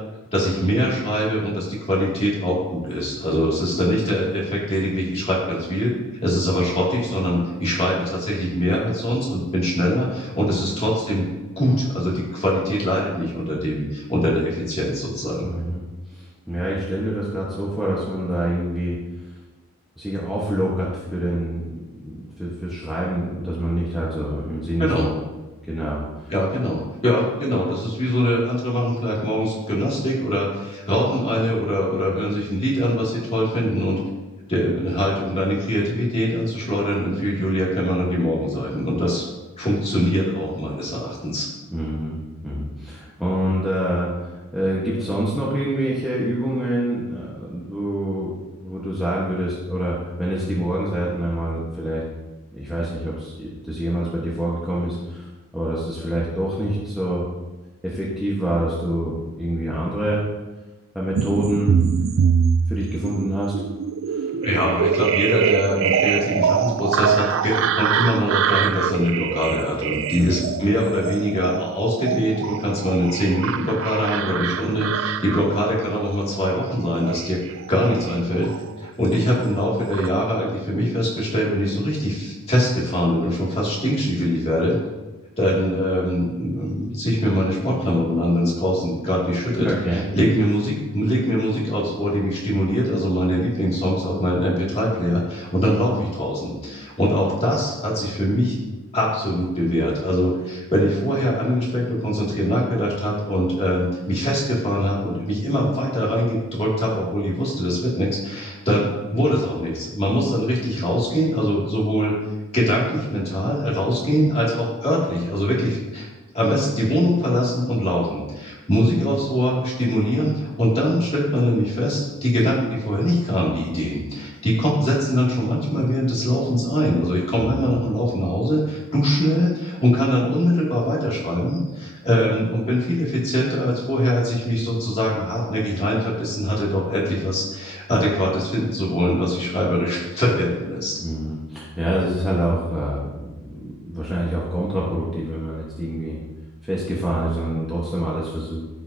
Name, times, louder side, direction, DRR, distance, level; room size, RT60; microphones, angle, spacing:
voice 1, 0.3-5.9 6.2-15.5 24.8-25.1 26.3-34.0 34.5-39.3 39.6-41.5 64.4-77.4 77.7-78.5 78.8-84.8 85.4-98.5 98.9-112.1 112.5-116.1 116.3-141.0, equal, 25° left, -4 dB, 2.3 m, -22 dB
voice 2, 15.4-15.8 16.1-19.0 20.0-25.1 25.7-26.3 41.7-42.2 42.4-52.0 52.5-55.3 55.5-57.3 57.8-60.3 60.9-61.8 62.7-63.6 64.1-64.3 70.2-70.4 89.6-90.1 127.4-127.7 141.0-146.2 146.6-148.6, right 1 dB, ahead, -7 dB, 1.2 m, -26 dB
sound 1, 61.2-78.9 79.2-80.1, right 7 dB, 60° right, 0.3 m, -24 dB
14.5 x 5.6 x 2.8 m, 1.2 s
head